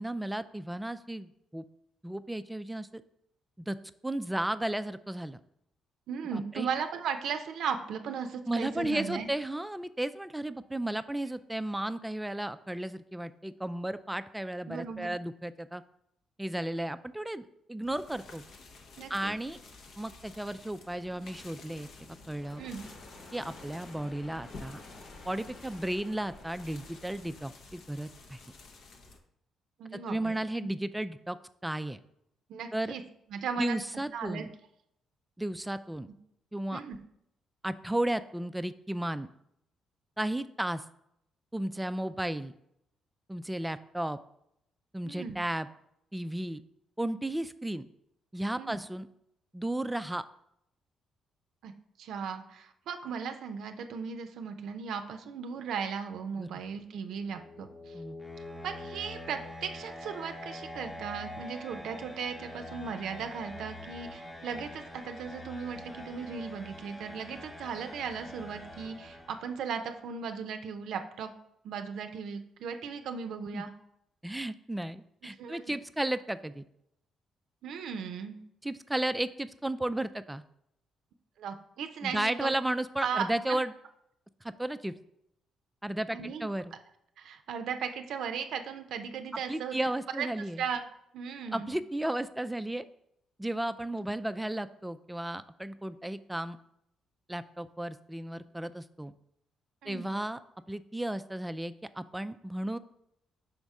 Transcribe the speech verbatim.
ना मला तेव्हा ना अशी झोप झोप यायच्या ऐवजी असं दचकून जाग आल्यासारखं झालं. हं, बापरे! तुम्हाला पण वाटलं असेल ना, आपलं पण असंच मला काहीसं पण हेच झालंय? होतंय हां, मी तेच म्हटलं, "अरे बापरे! मला पण हेच होतंय." मान काही वेळेला अकडल्यासारखी वाटते, कंबर, पाठ काही वेळेला बऱ्याच वेळेला बरोबर. दुखायचे आता हे झालेलं आहे. आपण तेवढे इग्नोर करतो आणि नक्कीच. मग त्याच्यावरचे उपाय जेव्हा मी शोधले, तेव्हा कळलं, हं. की आपल्या बॉडीला आता बॉडीपेक्षा ब्रेनला आता डिजिटल डिटॉक्सची गरज आहे. आता अरे तुम्ही म्हणाल, बापरे! हे डिजिटल डिटॉक्स काय आहे? तर नक्कीच. माझ्या मनात असं दिवसातून, आलं की दिवसातून किंवा हं. आठवड्यातून तरी किमान काही तास तुमचा मोबाईल, तुमचे लॅपटॉप, तुमचे हं. टॅब, टीव्ही कोणतीही स्क्रीन हं. ह्यापासून दूर राहा. अच्छा. मग मला सांगा, आता तुम्ही जसं म्हटलं ना, यापासून दूर राहायला हवं बरोबर. Mobile, TV, laptop. हं. पण हे प्रत्यक्षात सुरुवात कशी करतात? म्हणजे छोट्या-छोट्या याच्यापासून मर्यादा घालता, की लगेचच आता जसं तुम्ही म्हटलं, की तुम्ही रील बघितली, तर लगेचच झालं का याला सुरुवात, की आपण चला आता फोन बाजूला ठेवू, लॅपटॉप बाजूला ठेवू किंवा टीव्ही कमी बघूया? नाही. तुम्ही हं. चिप्स खाल्लेत का कधी? हं. चिप्स खाल्ल्यावर एक चिप्स खाऊन पोट भरतं का? नक्कीच नाही. तो डायटवाला माणूस पण आ अर्ध्याच्या वर खातो ना चिप्स. अर्ध्या आणि पॅकेटच्या वर. अर्ध्या पॅकेटच्या वरही खातो आणि कधी-कधी तर आपली असं ती होतं, की अवस्था परत झाली आहे. दुसरा हं. आपली ती अवस्था झाली आहे, जेव्हा आपण मोबाईल बघायला लागतो किंवा आपण कोणतंही काम लॅपटॉपवर, स्क्रीनवर करत असतो, हं. तेव्हा आपली ती अवस्था झाली आहे, की आपण म्हणू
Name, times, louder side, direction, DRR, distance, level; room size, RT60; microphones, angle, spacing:
voice 1, 0.0-1.6 2.0-3.0 3.6-3.8 4.0-5.4 6.3-6.7 8.5-15.8 16.4-18.4 19.1-19.6 20.0-21.9 22.3-22.6 23.3-24.8 25.3-28.4 29.9-31.4 31.6-32.0 32.7-32.9 33.6-34.5 35.4-36.1 36.5-36.8 37.6-39.3 40.2-40.8 41.5-42.5 43.3-44.2 44.9-45.7 46.1-46.6 47.0-47.9 48.3-49.1 49.5-50.2 56.4-56.5 57.9-58.2 73.5-73.6 74.2-76.6 78.6-80.4 82.0-83.7 84.6-84.9 85.8-86.7 89.5-90.6 91.5-92.8 93.4-96.6 97.3-99.1 99.9-100.4 100.7-102.8, right 1 dB, 10° right, 12 dB, 0.3 m, -34 dB
voice 2, 6.1-9.3 14.7-15.2 19.0-19.3 22.6-22.9 29.8-30.4 32.5-33.0 33.3-33.8 34.1-34.5 36.7-37.0 45.0-45.4 48.6-48.8 51.6-51.7 52.0-57.9 58.6-71.3 71.6-73.7 75.4-75.8 77.6-78.4 81.4-82.5 83.0-83.6 86.1-86.5 87.2-89.8 90.2-90.3 90.6-90.8 91.1-91.7 99.8-100.1, right 6 dB, 75° right, 7 dB, 0.5 m, -37 dB
Ramas de arbol, 17.8-29.2, left 3 dB, 70° left, 0.7 m, -52 dB
sound 1, 22.4-27.5, left 2 dB, 55° left, 1.2 m, -52 dB
sound 2, 57.0-69.8, left 1 dB, 25° left, 0.9 m, -45 dB
5.0 x 3.5 x 5.4 m, 0.77 s
cardioid pair, 90°, 0 cm